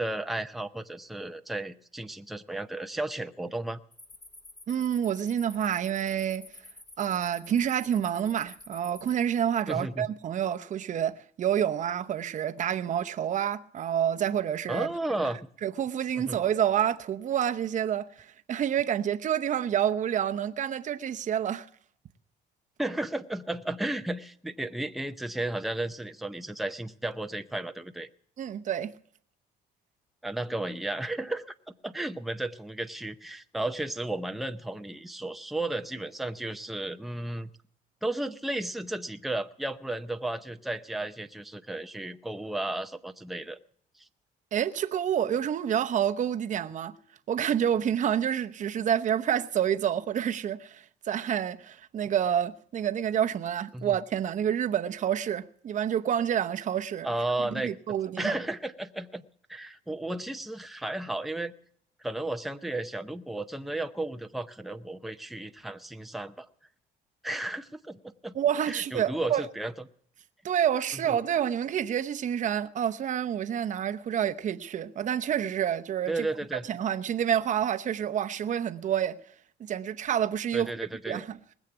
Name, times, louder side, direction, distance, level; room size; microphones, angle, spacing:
voice 1, 0.0-3.8 9.7-10.1 14.7-15.4 16.1-16.4 22.8-28.1 30.2-31.5 31.8-37.5 38.0-43.6 44.0-44.1 53.7-53.9 57.0-57.8 58.2-59.2 59.5-61.5 62.0-66.5 67.2-68.3 68.7-69.7 76.1-76.7 80.5-81.2, right 2 dB, ahead, 0.7 m, -33 dB
sound 1, 3.9-9.2, left 2 dB, 20° left, 2.9 m, -50 dB
voice 2, 4.7-6.5 7.0-14.9 15.2-15.3 15.6-21.7 28.4-28.9 44.5-46.9 47.3-57.1 57.6-58.4 68.3-69.5 70.4-76.3 76.7-79.2 79.6-80.7 81.1-81.4, right 9 dB, 45° right, 0.8 m, -28 dB
20.0 x 7.4 x 7.9 m
cardioid pair, 110°, 17 cm